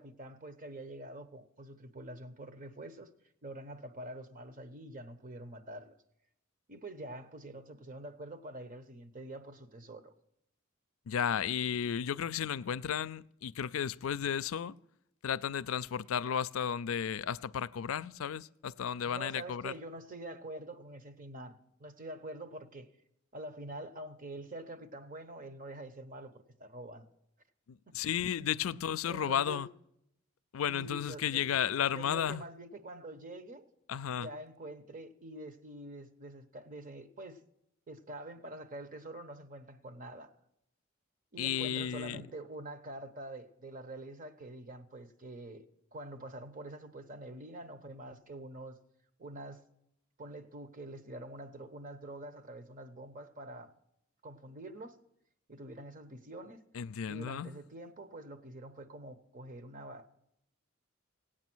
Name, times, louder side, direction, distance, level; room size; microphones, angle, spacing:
voice 1, 0.0-3.1 3.4-6.0 6.7-10.1 19.0-22.9 23.3-26.3 26.6-27.1 27.9-28.0 29.1-29.7 30.7-31.6 31.9-33.7 34.2-37.4 37.9-40.3 41.3-48.8 49.2-49.6 50.2-53.7 54.2-55.0 55.5-56.6 57.1-60.1, right 1 dB, 40° right, 1.0 m, -46 dB
voice 2, 11.1-14.7 15.2-19.7 27.7-29.7 30.5-32.4 33.9-34.3 41.4-42.2 56.7-57.5, left 8 dB, 85° left, 0.4 m, -33 dB
17.5 x 8.8 x 6.2 m
head